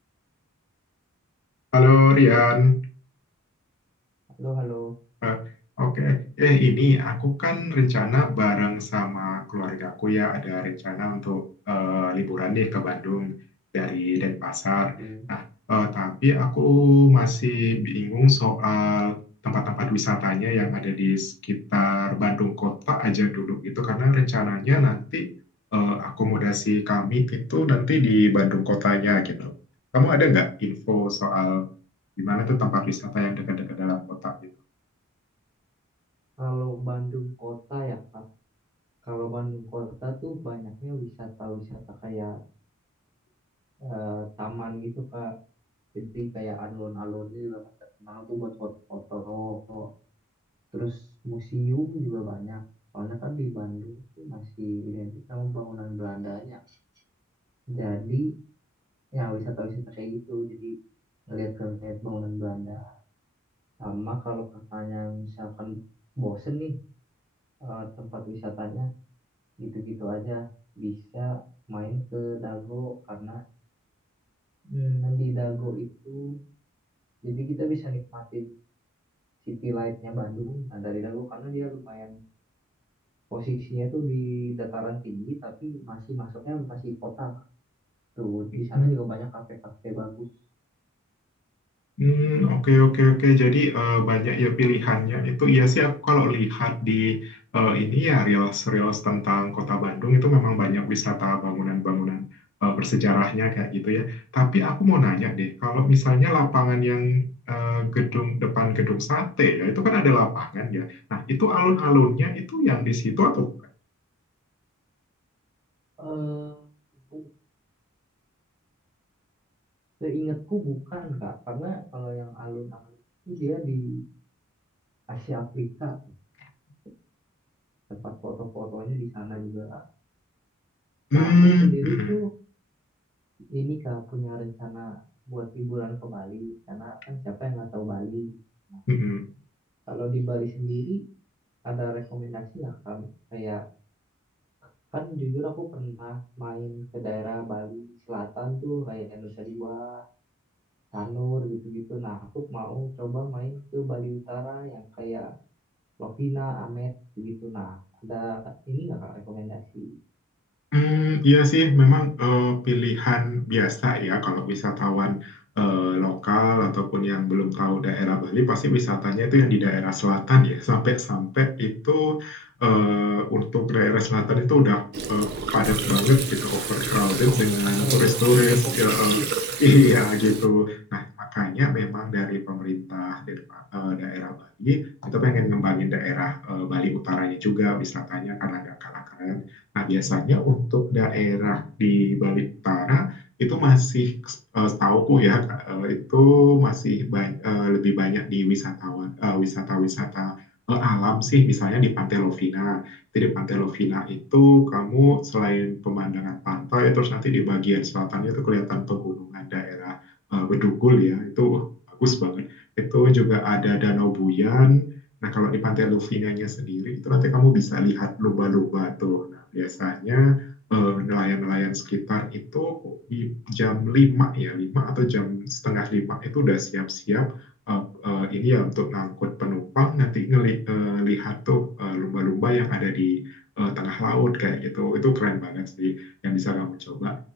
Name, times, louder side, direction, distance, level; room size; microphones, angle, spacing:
voice 1, 1.7-2.8 5.2-5.4 5.8-13.4 13.7-15.4 15.7-25.3 25.7-29.5 29.9-31.7 32.2-34.3 88.7-88.9 92.0-102.3 102.6-113.5 131.1-132.2 138.9-139.3 160.7-179.2 179.6-189.4 189.7-200.3 200.7-210.0 210.3-214.9 215.2-220.5 220.7-227.3 227.7-237.2, left 3 dB, 60° left, 0.6 m, -22 dB
voice 2, 4.4-4.9 15.0-15.2 36.4-38.2 39.1-42.4 43.8-45.3 45.9-47.6 48.0-49.9 50.7-52.6 52.9-56.6 57.7-58.3 59.1-60.8 61.3-62.9 63.8-65.8 66.2-66.8 67.6-68.9 69.6-70.5 70.8-71.4 71.7-73.4 74.6-76.4 77.2-78.5 79.5-82.2 83.3-87.4 88.2-89.4 89.8-90.3 116.0-116.6 117.1-117.3 120.0-122.9 123.3-124.0 125.1-126.0 127.9-129.8 131.1-132.3 133.5-135.0 135.3-138.4 138.7-138.8 139.9-141.0 141.6-143.6 144.9-150.1 150.9-155.4 156.0-156.9 157.2-159.9 177.2-177.5 177.8-178.1 178.5-179.4, right 1 dB, 20° right, 1.4 m, -32 dB
Gurgling, 174.9-180.5, right 7 dB, 50° right, 0.4 m, -29 dB
3.6 x 2.7 x 2.3 m
head